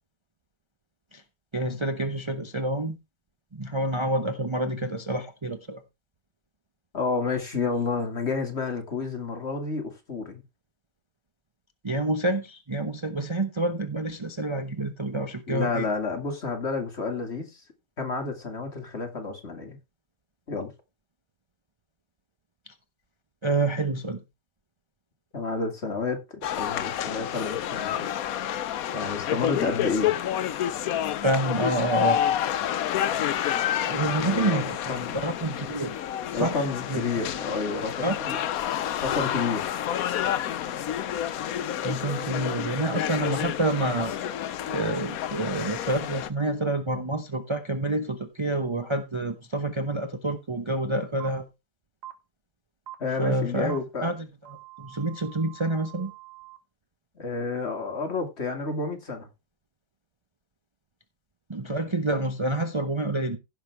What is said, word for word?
جهزت لك يا باشا شوية أسئلة أهو. نحاول نعوض آخر مرة، دي كانت أسئلة حقيرة بصراحة. اه ماشي، يلا انا جاهز بقى. الكويز المرة دي اسطوري. يا مسهل يا مسهل، بس حتى برضك بلاش الأسئلة العجيبة اللي أنت ما بتعرفش تجاوب لا فيها لا دي. لا، بص هبدأ لك بسؤال لذيذ. كم عدد سنوات الخلافة العثمانية؟ يلا. آه حلو السؤال. كم عدد سنوات الخلافة العثمانية؟ يعني If استمرت قد Olympics took ايه؟ one of this um, فاهم of اه this اه اه uh, graphic, ده رقم كبير. صح؟ رقم كبير، ايوه رقم صح؟ رقم كبير. رقم كبير. لا أصلا لما حتى ما الخلافة العثمانية طلعت بره مصر وبتاع، كملت وتركيا وحد مصطفى كمال أتاتورك والجو ده أخدها. آه ف- ماشي، فقعدت جاوب بقى. قعدت بتاع خمسمية ستمية سنة مثلا. آه قربت، يعني أربعمائة سنة. متأكد؟ لا مست... أنا حاسس أربعمية قليل.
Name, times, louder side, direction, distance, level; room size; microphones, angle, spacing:
voice 1, 1.5-3.0 3.6-5.8 11.8-15.9 23.4-24.2 31.2-32.2 33.8-34.8 35.2-35.9 36.4-36.5 36.9-37.0 38.0-38.1 41.8-44.2 44.7-51.5 53.2-53.8 54.0-54.3 54.8-56.1 61.5-63.4, right 2 dB, 25° right, 0.9 m, -28 dB
voice 2, 6.9-10.4 15.1-17.6 18.0-19.8 20.5-20.7 25.3-28.1 28.9-30.1 34.0-35.2 36.3-38.4 39.0-39.7 53.0-54.1 57.2-59.3, left 4 dB, 45° left, 2.3 m, -30 dB
sound 1, 26.4-46.3, left 10 dB, 80° left, 1.2 m, -29 dB
sound 2, 51.2-51.3 52.0-52.1 52.9-53.0 53.7-53.8 54.4-56.6, right 14 dB, 60° right, 1.6 m, -44 dB
16.0 x 6.2 x 3.4 m
omnidirectional pair, 1.5 m